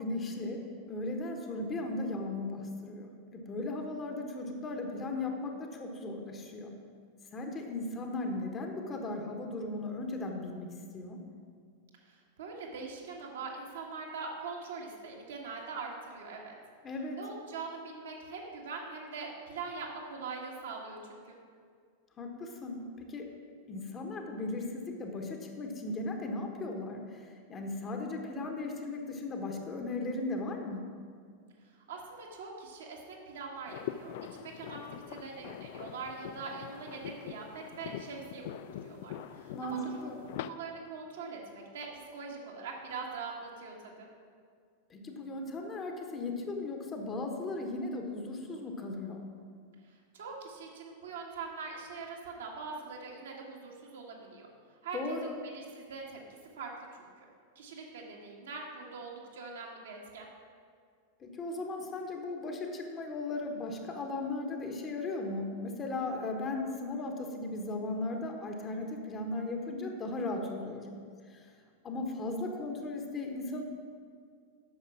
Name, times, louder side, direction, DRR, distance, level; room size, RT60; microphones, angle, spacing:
voice 1, 0.0-6.7 7.3-11.2 16.8-17.2 22.2-23.3 23.7-30.9 39.5-40.2 44.9-49.2 54.9-55.4 61.2-70.9 71.3-71.5 71.8-73.6, left 2 dB, 25° left, 3 dB, 1.3 m, -37 dB
voice 2, 12.0-16.6 17.1-21.4 31.6-39.5 39.8-40.1 40.4-44.1 49.8-56.2 56.6-56.7 57.0-57.3 57.6-60.3, right 4 dB, 60° right, -1 dB, 1.8 m, -43 dB
sound 1, 33.7-40.5, left 11 dB, 50° left, 0.3 m, -43 dB
9.5 x 6.6 x 6.2 m, 2.1 s
figure-of-eight pair, 90°, 0 cm